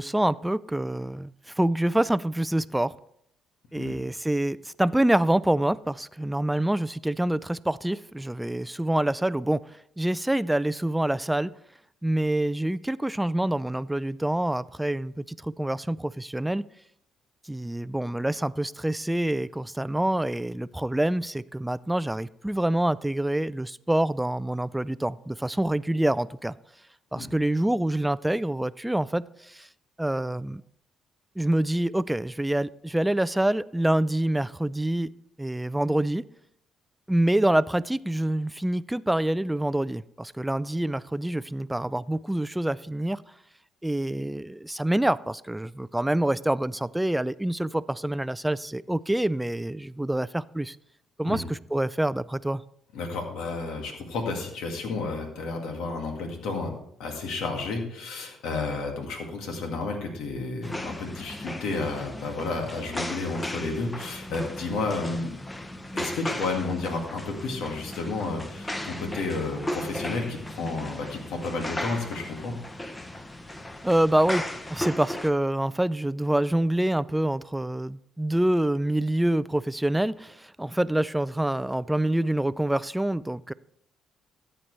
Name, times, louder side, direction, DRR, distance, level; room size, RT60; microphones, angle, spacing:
voice 1, 0.0-2.9 3.7-9.6 10.0-11.5 12.0-16.6 17.5-26.6 27.1-29.7 30.0-30.6 31.4-35.1 35.4-36.2 37.1-43.2 43.8-50.8 51.2-52.6 73.8-83.5, right 1 dB, 5° right, 18 dB, 0.3 m, -26 dB
voice 2, 52.9-56.7 57.0-65.3 65.9-72.5, left 3 dB, 85° left, 3 dB, 2.0 m, -31 dB
sound 1, 60.6-75.3, left 1 dB, 15° left, 0.8 m, -36 dB
13.5 x 9.0 x 3.3 m, 0.73 s
cardioid pair, 105°, 0 cm